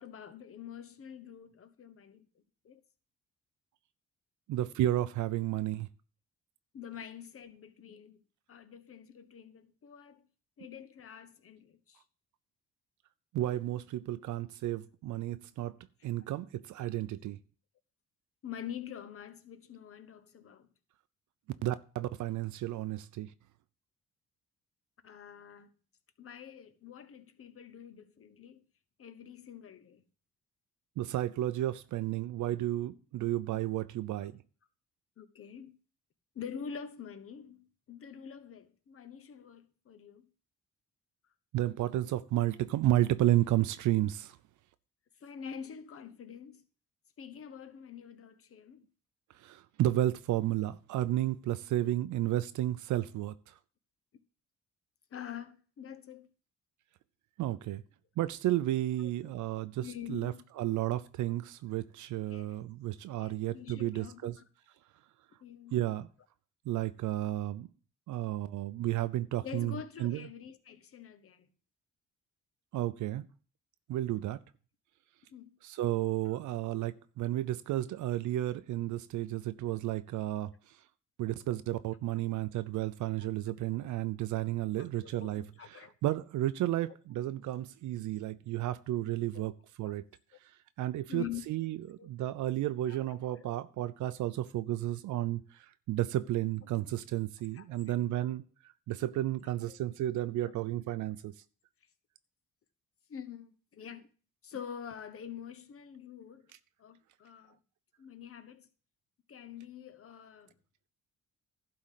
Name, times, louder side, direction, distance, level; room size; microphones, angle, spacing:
voice 1, 0.0-2.8 6.7-8.2 8.5-10.2 10.6-12.0 18.4-20.7 25.0-25.7 26.2-28.6 29.0-30.0 35.2-35.8 36.3-40.3 45.2-46.6 47.2-48.9 55.1-56.3 59.0-59.1 59.8-60.4 62.3-62.6 63.2-64.3 65.4-65.9 69.4-71.5 75.3-75.6 76.2-76.4 83.5-83.9 84.8-85.9 89.3-89.5 91.1-91.5 92.0-92.1 92.9-93.0 93.3-93.5 97.5-98.0 99.7-99.8 103.1-104.1 104.4-106.5 106.8-107.6 108.0-108.7 109.3-110.5, left 8 dB, 50° left, 1.0 m, -46 dB
voice 2, 4.5-5.9 13.3-15.7 16.0-17.4 21.6-23.3 31.0-34.4 41.5-44.4 49.3-53.5 57.4-57.8 58.2-64.4 65.7-66.1 66.7-67.7 68.1-70.3 72.7-73.3 73.9-74.4 75.6-80.8 81.2-89.5 89.8-90.0 90.8-98.4 98.9-101.3, right 14 dB, 75° right, 0.6 m, -32 dB
11.5 x 3.9 x 7.4 m
cardioid pair, 90°, 30 cm